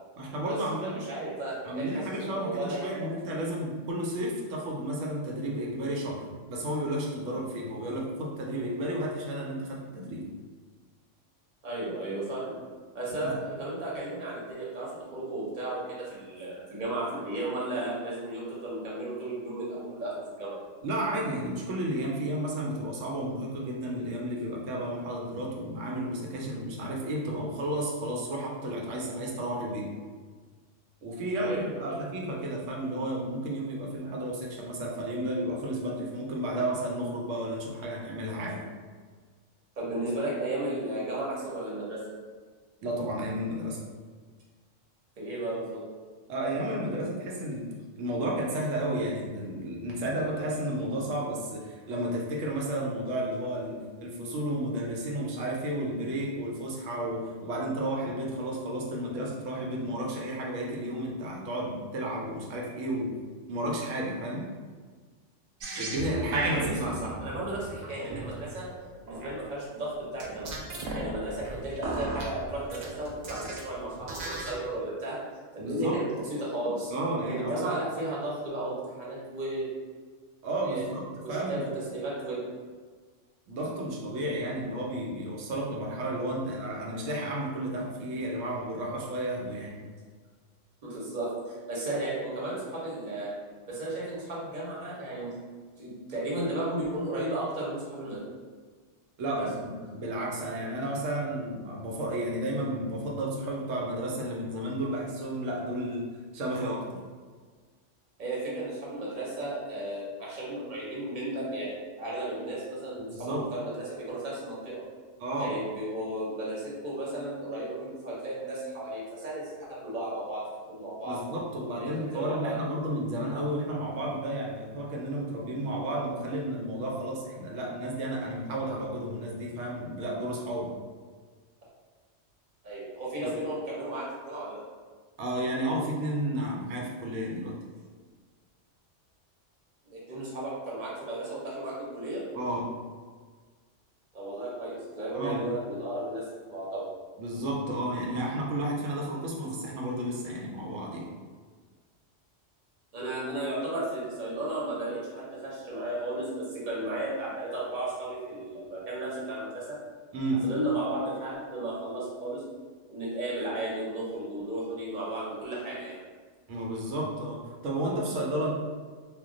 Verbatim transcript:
احنا برضه بس عندنا مش عارف بقى عندنا حاجه الناس شبه الموضوع كده ده شويه، ان انت لازم كل صيف تاخد مثلا تدريب اجباري شهر، بس هو ما بيقولكش تتدرب فين، هو بيقول لك خد تدريب اجباري وهات لي شهاده ان انت خدت التدريب. ايوه ايوه فاهم. بس أنا- طب انت كلمني عن الدنيا، بتعرفوا تخرجوا وبتاع وكده في ال- في الجامعه في الايام، ولا لازم اليوم تفضل مكمله طول اليوم من اوله لاخره في الجامعه؟ لا عادي يعني، مش كل الايام، في ايام مثلا بتبقى صعبه ومرهقه جدا، الايام اللي بيبقى فيها بقى محاضرات ومعامل وسكاشن ومش عارف ايه، بتبقى مخلص خلاص روحك طلعت، عايز عايز تروح البيت. وفي ايام ايوه بتبقى خفيفه كده فاهم، اللي هو ممكن يوم يبقى فيه محاضره وسكشن مثلا، فاليوم ده بيبقى خلص بدري، فممكن بعدها مثلا نخرج بقى ولا نشوف حاجه نعملها عادي. طب بالنسبه لك ايام الجامعه احسن ولا المدرسه؟ لا طبعا ايام المدرسه. في ايه بقى بالظبط؟ آه، ايام المدرسه تحس ان الموضوع كان سهل قوي يعني، انت انت ساعتها كنت حاسس ان الموضوع صعب، بس لما تفتكر مثلا الموضوع اللي هو الفصول والمدرسين ومش عارف ايه والبريك والفسحه و- وبعدين تروح البيت، خلاص خلصت المدرسه تروح البيت ما وراكش اي حاجه بقيه اليوم، انت هتقعد تلعب ومش عارف ايه وما وراكش حاجه فاهم، الدنيا حاجه ايوه صح لذيذه. صح، انا برضه نفس الحكايه، ان المدرسه بالنسبه لي ما فيهاش الضغط بتاع الجامعه. يعني المدرسه كانت انت اخر حاجه تروح المدرسه وتطلع تسمع مع اصحابك وتسافر ولا بتاع، فالدنيا كانت بالظبط. بسيطه خالص. اه يعني الجامعه لا، اصلا. فيها ضغط بقى وامتحانات و... اه بالظبط وبروجكتات فاهم. وتسليمات و... ضغط مش طبيعي يعني، اللي هو بي- بيوصلك لمرحله اللي هو انت انا مش لاحق اعمل كل ده، في ايه يا جماعه بالراحه شويه يعني. بالظبط. بس يعني وكمان صحاب ال... بس انا شايف ان صحاب الجامعه يعني تقريبا دماغهم بيكون قريبه اكتر من صحاب المدرسه. لا بالعكس، انا يعني انا مثلا بفضل يعني دايما بفضل صحابي بتوع المدرسه اللي من زمان دول، بحسهم لا دول شبهي اكتر. هي الفكره ان اصحاب المدرسه آه، عشان قريبين منك، يعني اغلب الناس مثلا اصحابك بالظبط. بتوع المدرسه بيكونوا في نفس المنطقه. يعني اه بيبقوا مدرستكم مثلا قريبه منكم، فهتلاقي الناس حواليك فسهل تتحدثوا مع بعض، تخرجوا مع بعض، بالظبط، وبعدين تنزلوا الحوار مع ان بعض. احنا برضه من زمان قوي واحنا مع بعض ده، يعني يعتبر كاننا متربيين مع بعض، مخلي ان الموضوع خلاص احنا لا الناس دي انا انا متعود على وجودهم، الناس دي فاهم لا دول اصحابي. ايوه، هو في ناس منهم كملوا معاك في الجامعه ولا لا؟ اه يعني اه في اتنين معايا في الكليه دلوقتي. اتنين اصحابك كانوا معاك في المدرسه ودخلوا معاك الكليه؟ اه. طب والله كويس، تمام، يعني اه دولت من اقرب الناس ليك معتبر. بالظبط. اه يعني احنا كل واحد فينا دخل قسم، بس احنا برضه لسه يعني مع بعض يعني. انا انا يعتبر في الصيدله ما بقيتش حد خش معايا خالص، بس كان معايا بتاع ثلاثه اربعه اصحابي في المكان نفسه بتاع المدرسه، امم. وفضلنا مع بعض لحد ما خلصنا خالص، وبنتقابل عادي ونخرج ونروح ونيجي مع بعض وكل حاجه يعني. ما بالظبط. اه طب هو انت في صيدله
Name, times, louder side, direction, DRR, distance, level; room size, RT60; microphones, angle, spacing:
voice 1, 0.2-1.0 1.6-10.3 13.2-13.3 20.8-29.9 31.0-38.6 42.8-43.8 46.3-47.7 48.0-63.1 63.5-64.5 65.8-66.8 75.6-76.0 76.9-77.7 80.4-81.7 83.5-89.8 99.2-106.0 106.3-107.0 113.1-113.5 115.2-115.6 121.0-130.7 133.2-133.4 135.2-137.6 142.3-142.7 145.1-145.4 147.2-151.1 160.1-160.4 166.5-168.5, right 1 dB, 90° right, -2 dB, 0.9 m, -32 dB
voice 2, 0.8-3.1 11.6-12.5 12.9-20.6 31.4-31.9 39.8-42.0 45.2-45.8 66.5-68.7 69.0-70.6 70.9-75.2 75.5-76.1 76.4-76.9 77.2-79.7 80.6-80.8 81.2-81.6 81.9-82.5 90.8-93.3 93.7-95.4 95.8-98.2 99.4-99.5 108.2-114.8 115.4-121.2 121.8-122.6 132.6-134.6 139.9-142.2 144.1-146.9 152.9-159.8 160.4-162.4 162.9-166.0, right 1 dB, 40° right, -6 dB, 0.9 m, -34 dB
Simpler Has Gone Crazy, 65.6-69.3 70.2-73.7 73.9-74.6, right 2 dB, 65° right, 0.4 m, -36 dB
2.2 x 2.1 x 3.7 m, 1.5 s
omnidirectional pair, 1.3 m